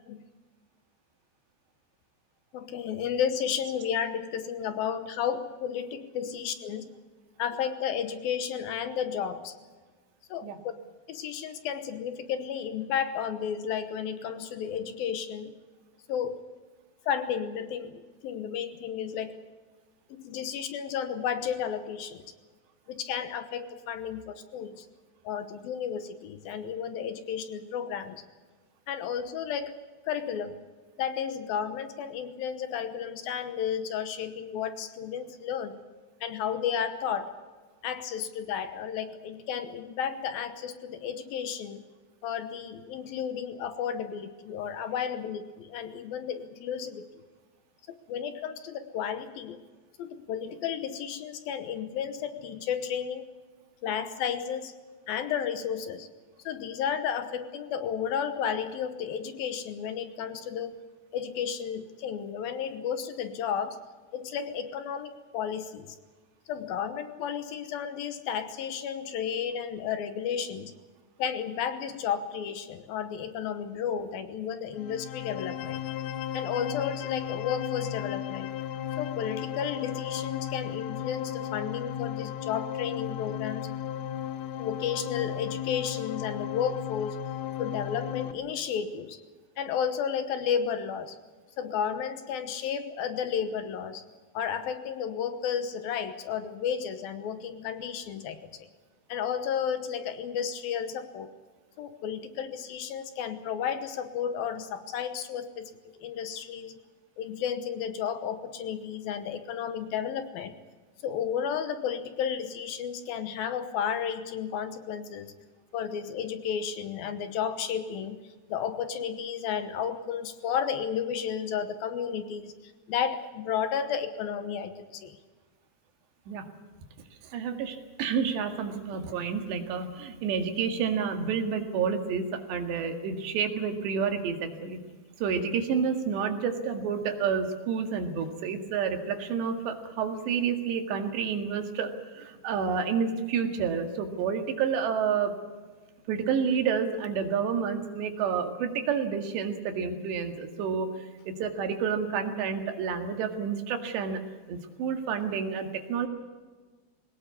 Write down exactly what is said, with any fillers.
Okay, in this session, we are discussing about how politic decisions affect the education and the jobs. So, Yeah. politic decisions can significantly impact on this, like when it comes to the education. So, funding, the thing, thing, the main thing is like its decisions on the budget allocations, which can affect the funding for schools or the universities and even the educational programs. And also like curriculum. That is, governments can influence the curriculum standards or shaping what students learn and how they are taught. Access to that, or like it can impact the access to the education or the including affordability or availability and even the inclusivity. So when it comes to the quality, so the political decisions can influence the teacher training, class sizes, and the resources. So these are the affecting the overall quality of the education when it comes to the education thing. When it goes to the jobs, it's like economic policies. So government policies on this taxation, trade, and uh, regulations can impact this job creation or the economic growth and even the industry development, and also it's like a workforce development. So political decisions can influence the funding for these job training programs, vocational educations and the workforce, so development initiatives, and also like a labor laws. So governments can shape uh, the labor laws or affecting the workers rights or the wages and working conditions, I could say. And also it's like a industrial support. So political decisions can provide the support or subsides to a specific industries, influencing the job opportunities and the economic development. So overall, the political decisions can have a far-reaching consequences for this education and the job shaping, the opportunities and outcomes for the individuals or the communities that broaden the economy, I could say. Yeah, I have to sh- share some uh, points like uh, in education uh, built by policies and uh, it's shaped by priorities actually. So education is not just about uh, schools and books. It's a reflection of uh, how seriously a country invests uh, in its future. So political uh, political leaders and the governments make uh, critical decisions that influence. So it's a curriculum content, language of instruction, and school funding, and technology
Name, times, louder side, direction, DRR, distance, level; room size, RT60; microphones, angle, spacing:
voice 1, 2.5-6.9 7.4-9.6 10.3-10.5 11.1-15.5 16.1-16.4 17.1-19.4 20.1-22.2 22.9-24.9 25.2-28.2 28.9-29.8 30.1-30.6 31.0-35.8 36.2-37.4 37.8-41.8 42.2-47.1 48.1-49.6 50.0-53.3 53.8-56.1 56.5-60.8 61.1-63.8 64.1-65.9 66.5-70.7 71.2-75.8 76.3-78.5 79.0-83.7 84.6-87.3 87.6-89.2 89.6-91.2 91.6-94.0 94.3-98.7 99.1-101.4 101.8-105.7 106.0-106.7 107.2-110.6 111.0-115.3 115.7-118.2 118.5-125.2, left 8 dB, 70° left, 10 dB, 2.6 m, -32 dB
sound 1, 74.8-88.3, left 10 dB, 85° left, 1.8 m, -35 dB
voice 2, 127.3-134.8 135.2-141.9 142.2-145.3 146.1-150.9 151.3-154.2 154.5-156.1, right 6 dB, 85° right, 6 dB, 4.2 m, -29 dB
21.5 x 18.5 x 8.3 m, 1.4 s
omnidirectional pair, 4.9 m